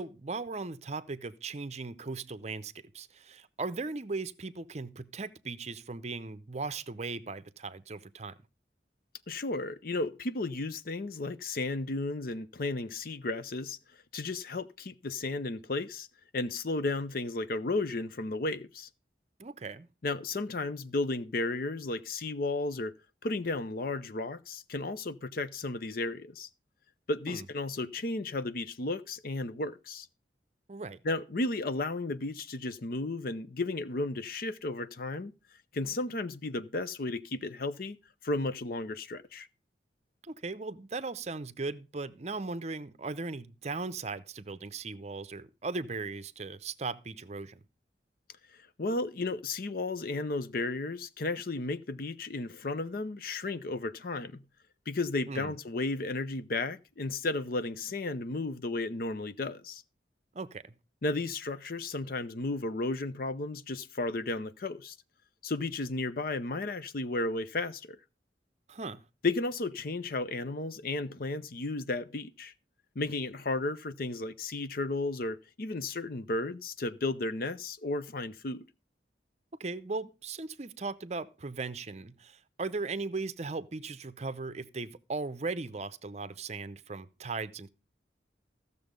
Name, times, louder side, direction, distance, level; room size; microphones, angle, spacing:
voice 1, 0.0-8.4 19.4-19.9 27.3-27.5 30.7-31.0 40.2-47.6 55.3-55.5 60.3-60.8 68.7-69.0 79.6-87.7, right 3 dB, 35° right, 0.6 m, -38 dB
voice 2, 9.3-13.8 14.1-16.1 16.3-18.9 20.0-22.9 23.2-26.5 27.1-30.1 31.0-35.3 35.7-38.0 38.2-39.5 48.5-54.4 54.9-59.8 61.0-65.0 65.4-68.0 69.2-72.5 73.0-78.6, left 2 dB, 50° left, 0.6 m, -34 dB
15.0 x 6.8 x 5.1 m
head